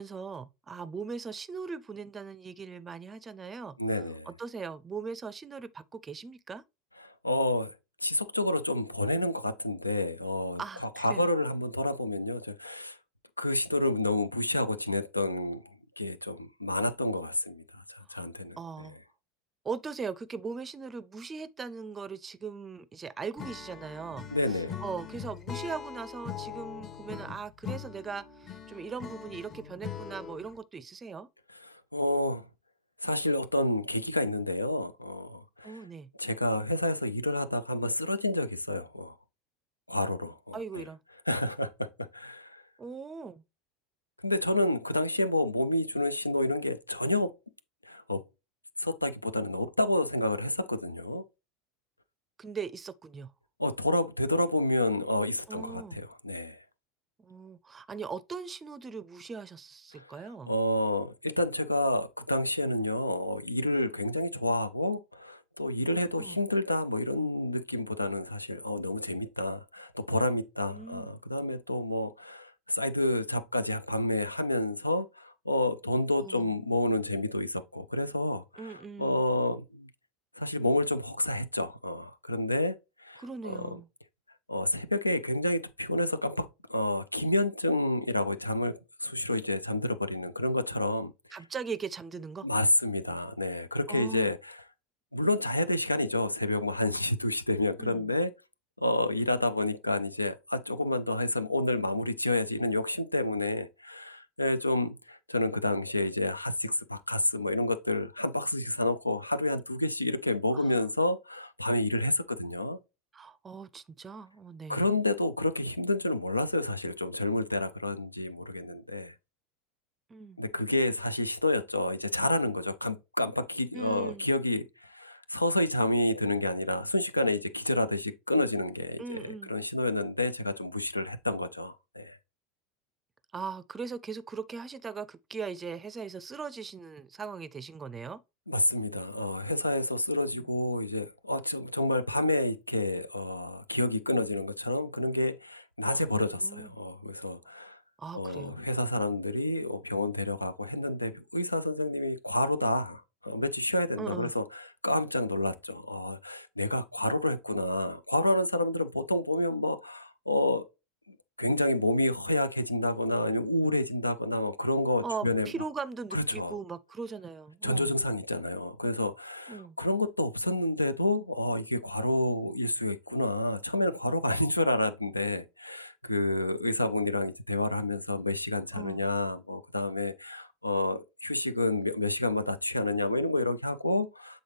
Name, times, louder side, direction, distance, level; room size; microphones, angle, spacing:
voice 1, 0.0-3.7 4.3-6.6 10.6-11.3 18.1-18.2 18.6-19.0 19.6-31.3 35.6-36.1 40.5-41.0 42.8-43.4 52.4-53.3 55.5-56.0 57.2-60.5 66.2-66.4 70.7-71.1 76.2-76.6 78.6-79.2 83.2-83.9 91.3-92.5 93.9-94.3 97.8-98.1 110.5-110.6 113.1-114.9 120.1-120.4 123.7-124.2 129.0-129.5 133.3-138.2 145.9-146.0 146.4-146.7 148.0-148.6 154.0-154.3 165.0-168.0 169.5-169.8 178.7-179.0, right 5 dB, 20° right, 0.5 m, -40 dB
voice 2, 3.8-4.3 7.0-7.7 8.0-13.0 13.4-15.6 16.0-18.6 24.3-24.8 31.7-32.5 33.0-35.8 36.2-39.1 39.9-40.8 41.3-42.6 44.2-47.3 47.9-48.2 48.8-51.2 53.6-56.6 59.9-60.1 60.5-79.9 80.4-82.8 83.0-83.8 84.5-91.4 92.4-94.6 95.1-98.3 98.8-112.8 114.7-119.1 120.4-132.2 138.5-147.8 148.1-160.6 161.1-165.5 166.1-166.6 167.6-184.4, left 1 dB, 90° left, 0.4 m, -29 dB
Acoustic guitar / Strum, 23.4-30.6, left 8 dB, 30° left, 1.0 m, -41 dB
7.8 x 3.8 x 3.3 m
figure-of-eight pair, 75°, 0 cm